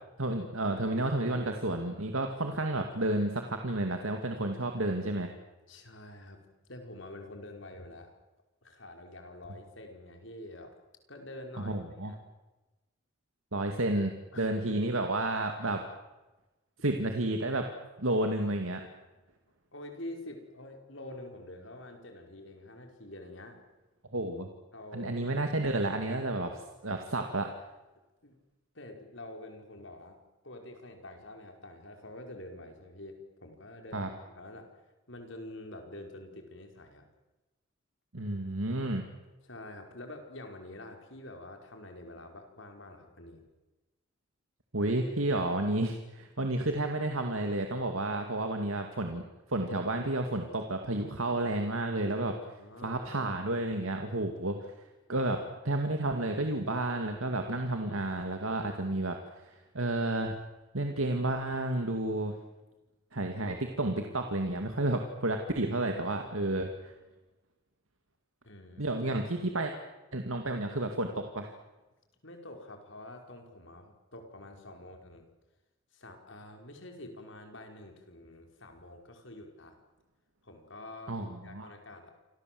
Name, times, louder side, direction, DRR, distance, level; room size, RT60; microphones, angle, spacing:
voice 1, 0.2-5.3 11.6-12.1 13.5-15.8 16.8-17.7 18.0-18.8 24.1-24.5 24.9-27.5 33.9-34.1 38.1-39.1 44.7-49.2 49.5-52.4 52.8-54.7 55.1-59.2 59.7-60.4 60.7-62.4 63.1-66.9 68.8-69.7 70.1-71.5 81.1-81.7, right 2 dB, 90° right, 4 dB, 2.4 m, -31 dB
voice 2, 5.7-6.4 6.7-8.1 8.6-10.7 11.1-12.2 14.3-14.9 19.7-23.6 24.7-25.3 28.2-28.4 28.7-37.1 39.4-43.5 52.6-53.0 68.4-69.0 70.2-70.3 72.2-75.3 75.9-79.8 80.4-82.1, left 1 dB, 70° left, 4 dB, 5.4 m, -47 dB
29.0 x 25.5 x 7.9 m, 1.1 s
head